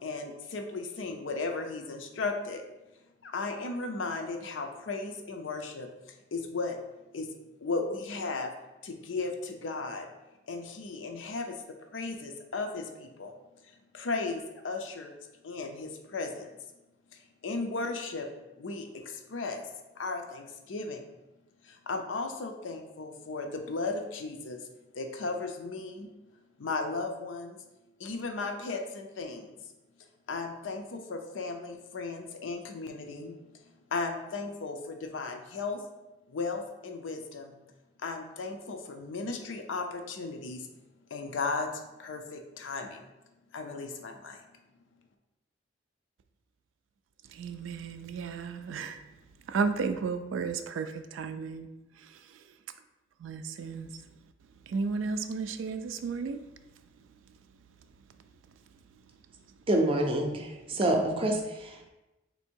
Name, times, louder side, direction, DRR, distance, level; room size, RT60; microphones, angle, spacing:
voice 1, 0.0-2.6 3.2-5.9 6.3-6.8 7.1-7.3 7.6-8.5 8.8-10.1 10.5-13.3 13.6-15.1 15.4-16.5 17.1-18.3 18.6-19.7 20.0-21.0 21.6-24.7 24.9-26.1 26.6-27.6 28.0-29.6 30.3-33.4 33.9-35.8 36.3-37.5 38.0-40.7 41.1-43.0 43.5-44.4, left 3 dB, 80° left, 4 dB, 0.5 m, -35 dB
voice 2, 47.3-49.0 49.5-51.7 52.0-52.4 53.2-53.9 54.7-56.4 61.1-61.4, right 5 dB, 90° right, 9 dB, 0.3 m, -33 dB
voice 3, 59.7-61.9, right 1 dB, 30° right, 2 dB, 0.5 m, -27 dB
3.5 x 2.8 x 4.4 m, 1.0 s
head